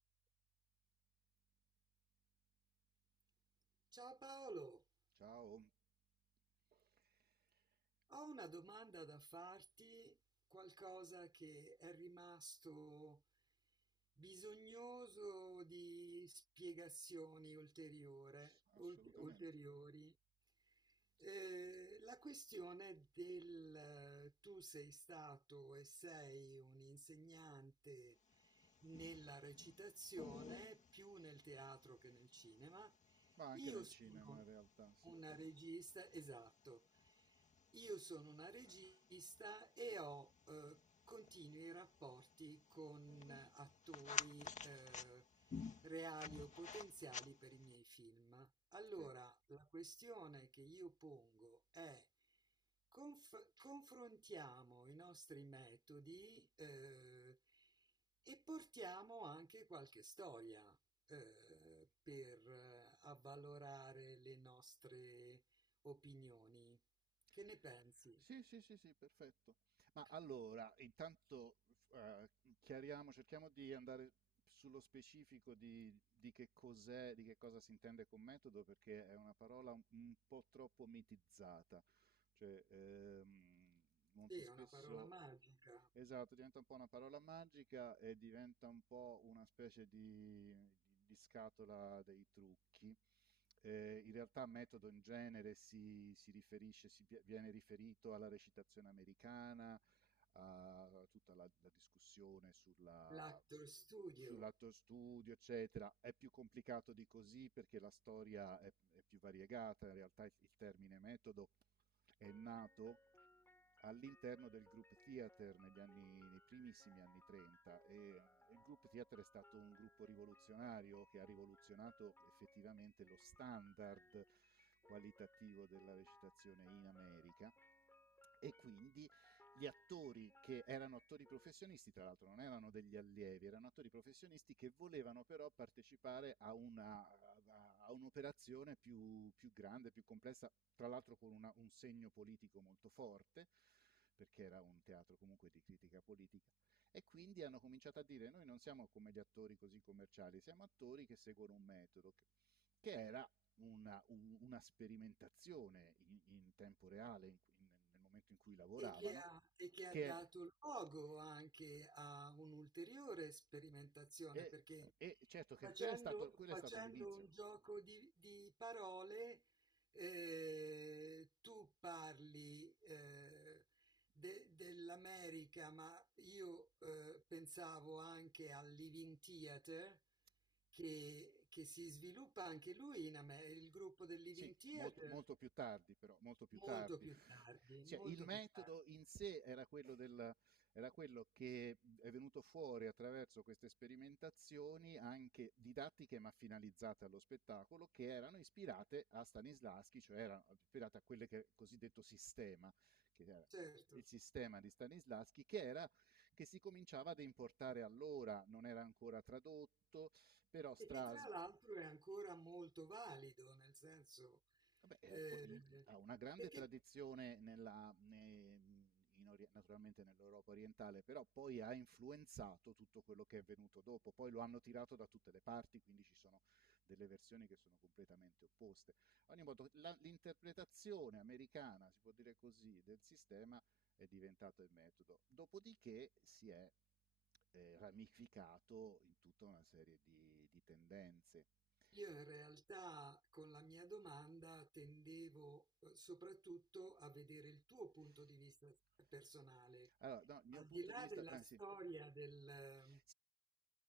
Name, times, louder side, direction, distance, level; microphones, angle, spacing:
voice 1, 3.9-4.8 8.1-10.2 10.5-13.2 14.2-20.2 20.7-34.5 35.0-37.4 37.7-40.8 41.1-52.1 52.9-57.9 58.2-60.8 61.1-65.4 65.8-66.8 67.3-68.2 84.3-85.9 103.1-104.4 158.8-164.9 165.6-169.4 169.9-180.0 180.7-185.2 186.5-188.3 188.5-188.7 203.5-204.0 210.8-214.7 215.1-215.8 216.4-216.6 241.9-249.9 250.5-253.0, right 3 dB, 25° right, 4.8 m, -54 dB
voice 2, 5.1-5.7 6.7-7.3 18.4-19.4 33.4-35.1 49.0-49.1 67.3-67.4 68.2-71.5 71.9-74.1 74.5-83.8 84.1-85.1 85.9-90.7 91.1-100.1 100.3-103.4 104.2-110.3 110.6-111.5 112.2-113.0 113.8-127.5 128.4-140.5 140.8-146.3 146.7-152.1 152.5-153.3 153.6-159.2 159.9-160.3 164.3-164.5 164.8-167.2 183.4-183.5 184.3-203.5 203.9-209.7 209.9-211.3 214.8-233.6 234.0-236.7 237.5-241.4 241.8-242.1 248.1-248.3 249.8-251.6 252.8-253.1, right 8 dB, 75° right, 1.4 m, -55 dB
sound 1, 28.3-47.8, left 5 dB, 45° left, 2.0 m, -55 dB
sound 2, 112.2-131.5, left 1 dB, 15° left, 6.1 m, -71 dB
wide cardioid pair, 110°, 16 cm